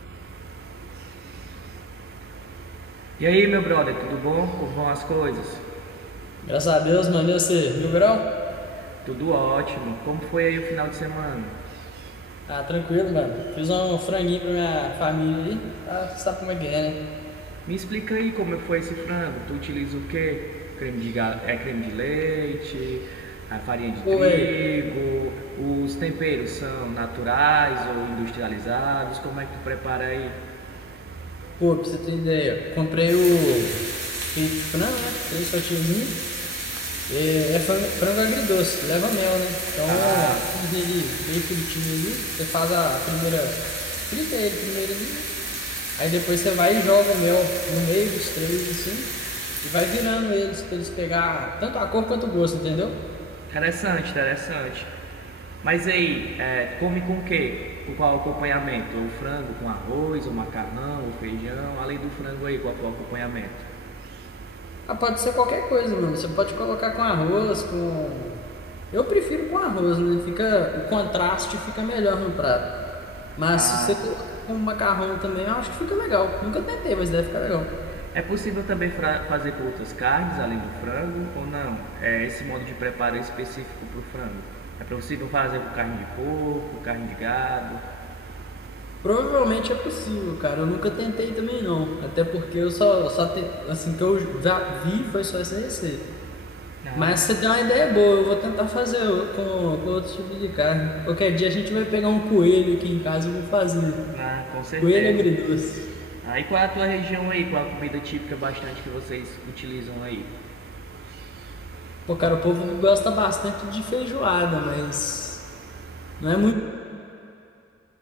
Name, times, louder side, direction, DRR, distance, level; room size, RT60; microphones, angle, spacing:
voice 1, 3.2-5.4 9.2-11.4 17.7-18.8 19.1-19.9 20.1-20.4 20.8-23.0 23.7-25.3 25.6-29.1 29.3-30.3 39.9-40.4 53.5-54.7 55.6-57.5 58.0-62.0 62.2-63.4 73.5-73.9 78.3-79.7 80.0-81.8 82.0-83.2 84.2-84.3 84.9-85.0 85.3-86.6 86.9-87.6 96.9-97.1 104.2-105.2 106.3-107.7 108.4-108.7 109.1-109.2 109.7-110.2, right 4 dB, 60° right, 9 dB, 0.4 m, -25 dB
voice 2, 6.4-8.3 12.5-17.0 24.0-24.5 31.6-33.7 34.3-36.1 37.1-43.6 44.1-45.3 46.0-49.1 49.6-53.0 64.9-68.4 68.9-72.7 73.4-74.1 74.5-77.7 89.0-96.0 97.0-104.1 104.8-105.8 112.1-115.4 116.2-116.5, left 2 dB, 30° left, 6 dB, 0.4 m, -23 dB
sound 1, 33.1-50.1, right 1 dB, 20° right, 1.1 m, -31 dB
13.0 x 10.0 x 2.6 m, 2.6 s
head